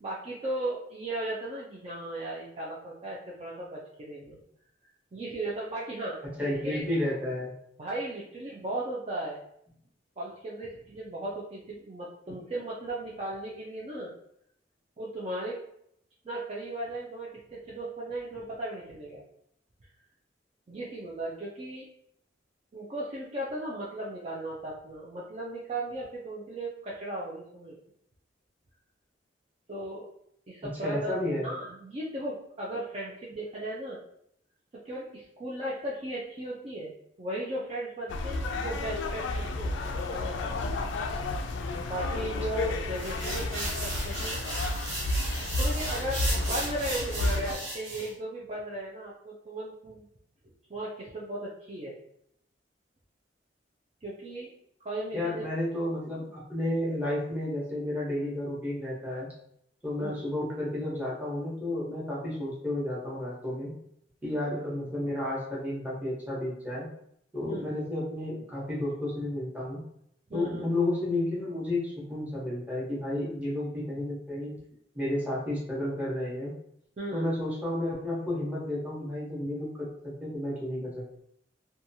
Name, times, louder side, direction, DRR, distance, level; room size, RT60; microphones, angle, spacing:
voice 1, 0.0-4.4 5.1-6.2 6.6-6.8 7.8-9.4 10.2-14.1 15.0-15.6 16.2-19.2 20.7-21.8 22.7-27.8 29.7-30.1 30.5-31.1 31.4-34.0 34.8-36.9 37.2-40.4 41.9-44.4 45.6-50.1 50.7-52.0 54.0-54.5 54.8-55.5 60.0-60.2 67.4-67.6 70.3-70.6 77.0-77.3, right 1 dB, 35° right, -5 dB, 0.4 m, -36 dB
voice 2, 6.4-7.5 30.8-31.5 55.1-59.3 59.8-63.7 64.2-66.9 67.3-69.8 70.3-74.5 74.9-76.5 77.1-81.0, left 1 dB, 10° right, -6 dB, 1.0 m, -32 dB
sound 1, 38.1-47.5, left 2 dB, 70° left, 0.3 m, -31 dB
sound 2, 43.0-48.1, right 1 dB, 75° right, 1.1 m, -36 dB
2.8 x 2.3 x 2.6 m, 0.71 s
head